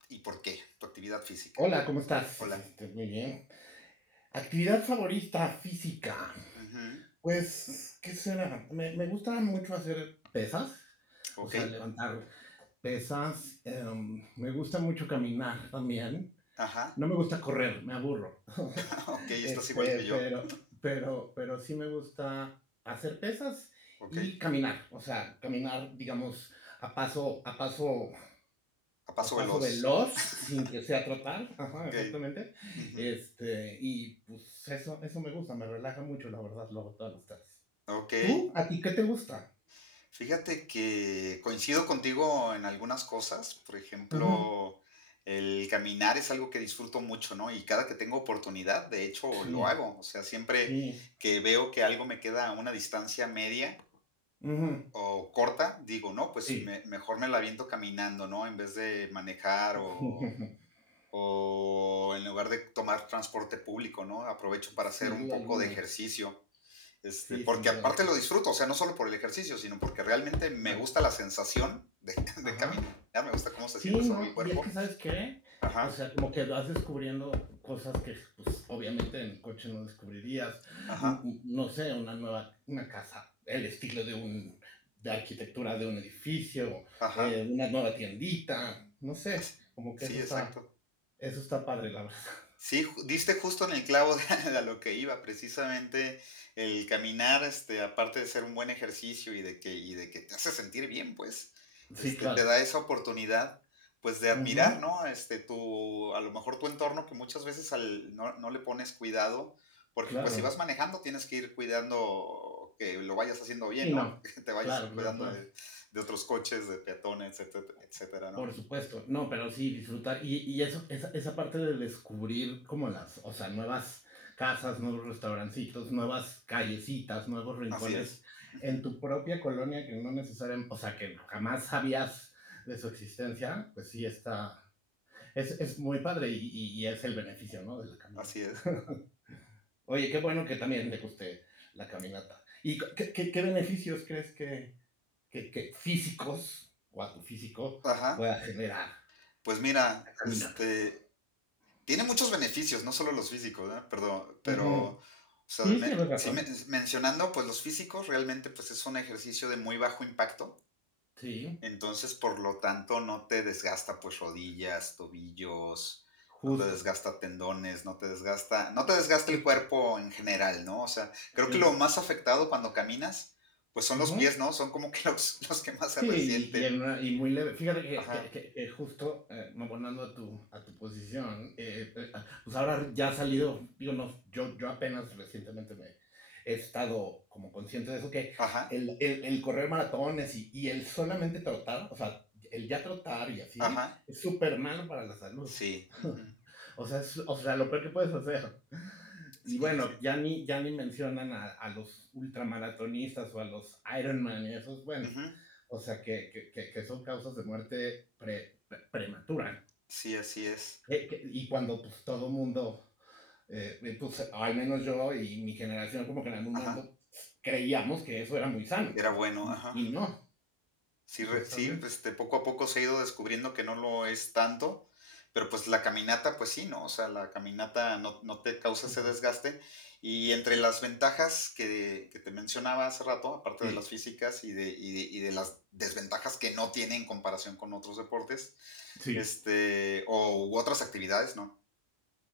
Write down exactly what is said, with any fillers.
¿Y por qué? Tu actividad física. Hola, ¿cómo estás? Hola. Este, muy bien. Actividad favorita física. Ujú. Pues, ¿qué será? Me, me gusta mucho hacer pesas, o sea, Okey. levantar pesas. em, me gusta mucho caminar también. Ajá. No me gusta correr, me aburro. Okey, estás igual que Este, yo. pero, pero, pero sí me gusta hacer pesas y Okey. caminar. O sea, caminar, digamos, a paso, a paso A a paso paso veloz. veloz, sin que sea trotar, ajá, Okey. exactamente. Ujú. Este, y pues eso, eso me gusta, me relaja mucho, la verdad, luego todas las tardes. Okey. ¿Tú? ¿A ti qué te gusta? Fíjate que coincido contigo en algunas cosas. Por Ujú. ejemplo, el caminar es algo que disfruto mucho, ¿no? Y cada que tengo oportunidad, de hecho, lo Sí, hago. O sea, siempre sí. que veo que algo me queda a una distancia media Ujú. o corta, digo: "No, pues Sí. me mejor me la aviento caminando", ¿no? En vez de manejar o o en lugar de tomar transporte público, ¿no? Aprovecho para hacer Sin un duda poco de alguna. ejercicio, este, Sí, sin porque duda aparte lo alguna. disfruto, o sea, no solo por el ejercicio, sino porque realmente me Claro. gusta la sensación de de Ajá. caminar, me gusta cómo se siente Sí, sobre el ¿no? Y es que, cuerpo. ¿sabes qué? O Ajá, sea, como que vas descubriendo cosas que, pues, obviamente en el coche no descubrirías. Mm, ajá, mm, no sé, una nueva, una casa, el estilo de un, de arquitectura de un edificio, eh, ajá. una nueva tiendita, no sé, As como que sí, eso está, exacto. eso está padre, la verdad. Sí, ju diste justo en el clavo de a lo que iba, precisamente el caminar, este, aparte de ser un buen ejercicio y de que y de que te hace sentir bien, pues, Sí, este, te claro. da esa oportunidad, pues, de admirar, Ujú. ¿no? Este, tu a lo mejor tu entorno que muchas veces al no no le pones cuidado, porque, pues, si vas Claro. manejando tienes que ir cuidando que lo vayas haciendo bien, Sí, ¿no? no. Que te vayas Claro, claro, cuidando claro. de de otros coches, de peatones, etcétera, etcétera, Por ¿no? supuesto, no, pero sí disfrutar y y eso esa esa parte de descubrir como las, o sea, nuevas casas, nuevos restaurancitos, nuevas callecitas, nuevos Así rincones es. en Ujú. tu propia colonia que no necesariamente, o sea, que jamás sabías de su existencia, pues sí está, es es muy padre y y y es el beneficio, ¿no?, de la Así caminata. es. Oye, qué bueno que también te guste la caminata. ¿Y qué qué qué beneficios crees que que que físicos, o a tu físico, Ajá. pueda generar Pues la mira, caminata? este, tiene muchos beneficios, no solo los físicos, ¿verdad? Perdón, pero, o Ujú. sea, Sí, me tienes sí, me razón. mencionando, pues, los físicos, realmente, pues, es un ejercicio de muy bajo impacto. Sí, Entonces, por lo tanto, no te desgasta, pues, rodillas, tobillos, no te justo. desgasta tendones, no te desgasta no te desgasta el Sí, cuerpo en general, ¿no? O sea, creo que lo sí. más afectado cuando caminas, pues, son los Ujú. pies, ¿no? Son como que los los que más se Sí, y en resienten. una y muy leve. Fíjate que que Ajá, que que justo, eh, abonando a tu a tu posición, eh, eh, ah, pues ahora ya ha salido, digo, no, yo yo apenas recientemente me he estado como consciente de eso, que ajá, el el el correr maratones y y el solamente trotar, o sea, el ya trotar y así, ajá. es súper malo para la salud. Sí, ujú. O sea, es, o sea, lo peor que puedes hacer. Y Sí, bueno, sí. ya ni, ya ni mencionan a, a los ultramaratonistas o a los Ironman y esos, bueno, Ujú. o sea, que, que, que, que son causas de muerte pre, pre- prematura. Sí, así es. Eh, que- y cuando pues todo mundo, eh, eh, pues al menos yo y mi generación como que en algún Ajá. momento creíamos que eso era muy sano. Era bueno, Y, ajá. y no, Sí, re sí, justamente. este, poco a poco se ha ido descubriendo que no lo es tanto, pero, pues, la caminata, pues sí, ¿no? O sea, la caminata no no te causa ese Ujú. desgaste. Y entre las ventajas que que te mencionaba hace rato, aparte de las Sí, físicas y de y de y de las desventajas que no tiene en comparación con otros deportes, sí. este, o u otras actividades, ¿no?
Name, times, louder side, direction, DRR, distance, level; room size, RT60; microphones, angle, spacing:
voice 1, 0.1-0.7 0.9-1.5 2.4-2.6 6.6-7.0 11.4-11.7 16.6-16.9 18.8-20.2 24.0-24.3 29.2-29.8 30.2-30.3 31.8-32.2 32.8-33.1 37.9-38.4 39.7-53.7 54.9-60.3 61.1-66.3 66.7-71.8 72.0-74.5 75.6-75.9 80.9-81.1 87.0-87.3 89.4-89.5 90.0-90.4 92.6-101.8 102.4-103.5 104.0-109.5 110.0-114.1 114.5-117.6 117.9-118.4 127.7-128.2 128.5-128.8 138.2-138.6 147.8-148.2 149.4-150.9 151.9-154.9 155.5-155.9 156.2-160.5 161.6-166.0 166.6-173.2 173.8-176.7 178.1-178.2 188.4-188.7 193.6-193.9 195.5-196.3 199.6-199.8 205.0-205.3 209.9-210.8 216.5-216.8 218.9-219.8 221.1-224.7 225.0-241.5, left 3 dB, 80° left, 7 dB, 2.2 m, -33 dB
voice 2, 1.6-3.9 4.3-16.2 17.0-20.5 20.8-22.5 22.9-28.3 29.4-37.4 38.2-39.4 43.9-44.4 49.3-49.7 50.7-50.9 54.4-54.9 56.5-56.6 59.9-60.5 60.9-61.0 65.0-65.8 67.2-67.8 70.6-70.8 72.4-72.8 73.5-84.8 85.0-89.5 89.8-90.5 91.2-92.5 101.9-102.4 104.3-104.7 110.0-110.5 113.8-114.1 114.6-115.4 116.0-116.1 118.4-134.6 135.1-138.3 138.5-139.0 139.3-139.5 139.9-144.7 145.3-146.6 146.9-147.8 148.2-149.0 150.2-150.5 154.5-154.9 155.6-156.4 161.2-161.6 166.3-166.8 171.5-171.6 173.9-174.3 175.9-192.2 192.5-193.8 194.1-195.5 195.9-208.4 208.9-209.6 210.9-216.9 217.1-219.0 219.4-220.2 221.2-221.8 233.6-233.8 239.0-239.2, equal, ahead, 0 dB, 2.1 m, -36 dB
sound 1, 69.8-70.1 70.3-70.4 71.0-71.1 71.6-71.7 72.2-72.3 72.8-72.9 73.3-73.6 73.9-74.0 74.5-74.6 75.1-75.2 75.6-75.7 76.2-76.3 76.8-76.9 77.3-77.6 77.9-78.0 78.5-78.6 79.0-79.1, left 2 dB, 40° left, 1.7 m, -31 dB
12.5 x 7.7 x 4.6 m, 0.29 s
omnidirectional pair, 1.2 m